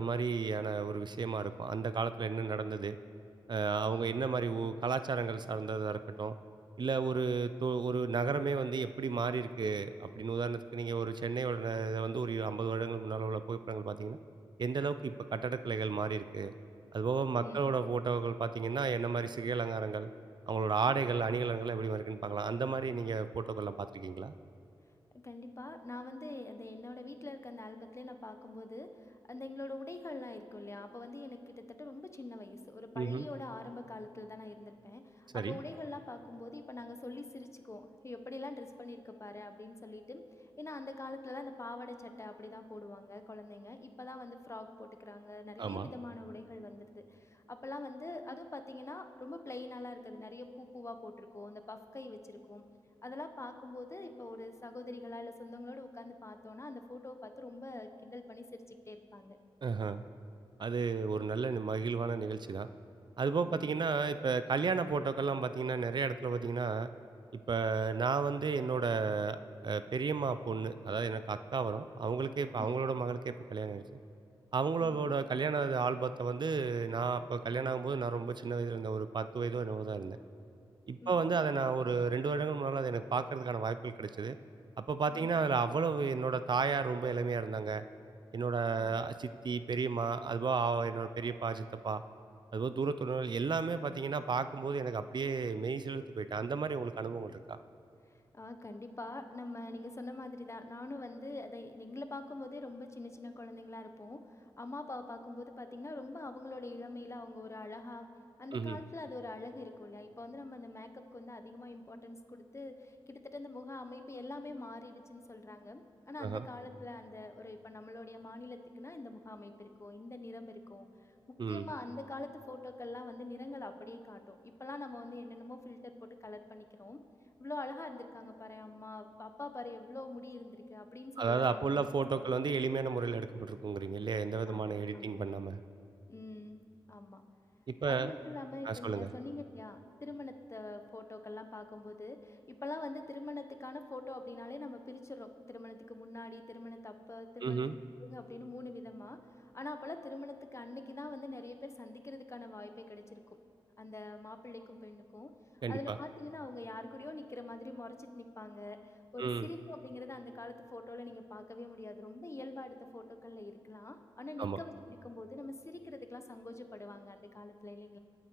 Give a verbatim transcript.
மாரியான ஒரு விஷயமா இருக்கும். அந்த காலத்தில என்ன நடந்தது? அ அவங்க என்ன மாரி உ கலாச்சாரங்கள் சார்ந்ததா இருக்கட்டும், இல்ல ஒரு தொ ஒரு நகரமே வந்து எப்படி மாறியிருக்கு அப்படின்னு உதாரணத்துக்கு நீங்க ஒரு சென்னையோட இத வந்து ஒரு ஐம்பது வருடங்களுக்கு முன்னால உள்ள புகைப்படங்கள் பார்த்தீங்கன்னா, எந்த அளவுக்கு இப்ப கட்டடக்கலைகள் மாறியிருக்கு. அதுபோக மக்களோட ம். ஃபோட்டோக்கள் பார்த்தீங்கன்னா, என்ன மாரி சிகை அலங்காரங்கள், அவங்களோட ஆடைகள், அணிகலன்கள்லாம் எப்படி இருக்குன்னு பார்க்கலாம். அந்த மாரி நீங்க ஃபோட்டோக்கள்லாம் பார்த்துருக்கீங்களா? கண்டிப்பா. நான் வந்து அந்த என்னோட வீட்ல இருக்க அந்த ஆல்பத்திலே நான் பார்க்கும்போது, அந்த எங்களோட உடைகள்லாம் இருக்கும் இல்லையா? அப்ப வந்து எனக்கு கிட்டத்தட்ட ரொம்ப சின்ன வயசு. ஒரு ம்ஹ்ம். பள்ளியோட ஆரம்ப காலத்தில தான் நான் இருந்திருப்பேன். அப்போ சரி. உடைகள்லாம் பார்க்கும்போது, இப்ப நாங்க சொல்லி சிரிச்சுக்குவோம். "எப்படிலாம் ட்ரெஸ் பண்ணியிருக்க பாரு" அப்படின்னு சொல்லிட்டு. ஏன்னா அந்த காலத்துலலாம் அந்த பாவாடை சட்டை அப்படிதான் போடுவாங்க குழந்தைங்க. இப்ப தான் வந்து ஃப்ராக் போட்டுக்கிறாங்க. நெறைய ஆமா. விதமான உடைகள் வந்துருது. அப்பலாம் வந்து அதுவும் பார்த்தீங்கன்னா, ரொம்ப பிளெயினாலாம் இருக்காது. நெறைய பூ பூவா போட்டிருக்கும். இந்த பஃப் கை வச்சிருக்கும். அதெல்லாம் பார்க்கும்போது, இப்போ ஒரு சகோதரிகளா, இல்ல சொந்தங்களோட உட்காந்து பார்த்தோம்னா, அந்த ஃபோட்டோவ பார்த்து ரொம்ப கிண்டல் பண்ணி சிரிச்சுக்கிட்டே இருப்பாங்க. ஆஹ. அது ஒரு நல்ல நி மகிழ்வான நிகழ்ச்சி தான். அதுபோக பார்த்தீங்கன்னா, இப்ப கல்யாண ஃபோட்டோக்கள்லாம் பார்த்தீங்கன்னா, நெறைய இடத்துல பார்த்தீங்கன்னா, இப்ப நான் வந்து என்னோட அ பெரியம்மா பொண்ணு, அதாவது எனக்கு அக்கா வரும். அவங்களுக்கே இப்ப ம். அவங்களோட மகளுக்கே இப்ப கல்யாணம் ஆயிருச்சு. அவங்களோட ம். கல்யாண ஆல்பத்த வந்து நான் அப்ப கல்யாணம் ஆகும்போது நான் ரொம்ப சின்ன வயதில இருந்தேன். ஒரு பத்து வயதோ என்னவோ தான் இருந்தேன். இப்ப வந்து ம். அத நான் ஒரு ரெண்டு வருடங்கள் முன்னால அத எனக்கு பார்க்கறதுக்கான வாய்ப்புகள் கிடைச்சது. அப்ப பார்த்தீங்கன்னா, ம். அதில அவ்வளவு என்னோட தாயார் ரொம்ப இளமையா இருந்தாங்க. என்னோட சித்தி, பெரியம்மா, அதுபோக அ என்னோட பெரியப்பா, சித்தப்பா, அதுபோக தூரத்து உறவினர்கள் எல்லாமே பார்த்தீங்கன்னா, பார்க்கும்போது எனக்கு அப்படியே மெய் சிலிர்த்து போயிட்டேன். அந்த மாரி உங்களுக்கு அனுபவங்கள் இருக்கா? ஆ கண்டிப்பா. நம்ம நீங்க சொன்ன மாதிரி தான். நானும் வந்து அதை எங்கள பார்க்கும்போதே ரொம்ப சின்ன சின்ன குழந்தைங்களா இருப்போம். அம்மா, அப்பாவ பார்க்கும்போது பார்த்தீங்கன்னா, ரொம்ப அவங்களோட இளமையில அவங்க ஒரு அழகா அந்த ம்ஹ்ம். காலத்தில அது ஒரு அழகு இருக்கும் இல்லையா? இப்போ வந்து நம்ம அந்த மேக்கப்க்கு வந்து அதிகமா இம்பார்ட்டன்ஸ் குடுத்து, கிட்டத்தட்ட அந்த முக அமைப்பு எல்லாமே மாறிடுச்சுன்னு சொல்றாங்க. ஆனா அந்த ஆஹ. காலத்தில அந்த ஒரு இப்ப நம்மளுடைய மாநிலத்துக்குன்னா இந்த முக அமைப்பு இருக்கும், இந்த நிறம் இருக்கும். முக்கியமா ம். அந்த காலத்து ஃபோட்டோக்கள்லாம் வந்து நிறங்கள் அப்படியே காட்டும். இப்பலாம் நம்ம வந்து என்னென்னமோ ஃபில்டர் போட்டு கலர் பண்ணிக்கிறோம். "இவ்ளோ அழகா இருந்திருக்காங்க பாரேன் அம்மா, அப்பா பாரு எவ்ளோ முடி இருந்திருக்கு" அப்படின்னு அதாவது சொல்லிலாம் அப்போ உள்ள நம்ம ஃபோட்டோக்கள் வந்து எளிமையான முறையில எடுக்கப்பட்டிருக்குங்கிறீங்க இல்லையா? எந்த விதமான ஆமா. எடிட்டிங் பண்ணாம. ம். ஆமா. இப்ப அது மட்டும் இல்லாம ஆ இப்ப நீங்க சொல்லுங்க. சொன்னீங்க இல்லையா? திருமணத்த ஃபோட்டோக்கள்லாம் பார்க்கும்போது, இப்பலாம் வந்து திருமணத்துக்கான ஃபோட்டோ அப்படின்னாலே நம்ம பிரிச்சுர்றோம். திருமணத்துக்கு முன்னாடி, திருமணத்தப்ப, ம்ஹ்ம். திருமணத்துக்கு பிறகு அப்படின்னு மூணு விதமா. ஆனா அப்பலாம் திருமணத்துக்கு அன்னைக்கு தான் வந்து நெறைய பேர் சந்திக்கிறதுக்கான வாய்ப்பே கிடைச்சிருக்கும். அந்த மாப்பிள்ளைக்கும், பெண்ணுக்கும். அதில கண்டிப்பா. பார்த்தீங்கன்னா, அவங்க யார் கூடயோ நிக்கிற மாதிரி மொறச்சிட்டு நிப்பாங்க. ஒரு ம். சிரிப்பு அப்படிங்கிறது அந்த காலத்து ஃபோட்டோல நீங்க பார்க்கவே முடியாது. ரொம்ப இயல்பா எடுத்த ஃபோட்டோக்கள்ல இருக்கலாம். ஆனா, நிக்க ஆமா. வச்சு எடுக்கும்போது நம்ம சிரிக்கிறதுக்கெல்லாம் சங்கோஜப்படுவாங்க அந்த காலத்துல இல்லைங்களா?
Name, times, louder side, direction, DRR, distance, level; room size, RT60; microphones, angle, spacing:
voice 1, 0.0-3.0 3.5-6.3 6.8-14.2 14.6-16.5 16.9-20.1 20.5-24.3 33.0-33.3 35.3-35.6 45.6-45.9 59.6-60.0 60.6-62.7 63.2-66.9 67.5-73.8 74.5-80.2 80.9-84.4 84.8-87.8 88.3-92.0 92.5-97.6 108.5-108.8 116.2-116.4 121.4-121.7 131.2-135.6 137.7-138.1 138.6-139.1 147.4-147.7 155.6-156.0 159.2-159.5 164.4-164.6, right 5 dB, 55° right, 12 dB, 0.5 m, -33 dB
voice 2, 17.3-17.7 25.1-52.6 53.0-59.4 63.4-63.7 72.6-72.8 74.8-74.9 81.0-81.1 85.1-85.3 88.7-89.2 98.1-108.1 108.4-120.9 121.5-127.0 127.4-131.7 132.2-132.5 134.5-135.2 136.1-136.6 136.9-137.2 137.8-147.6 148.0-153.2 153.8-168.0, left 2 dB, 30° left, 8 dB, 1.0 m, -45 dB
23.0 x 7.7 x 4.6 m, 2.6 s
cardioid pair, 65°, 9 cm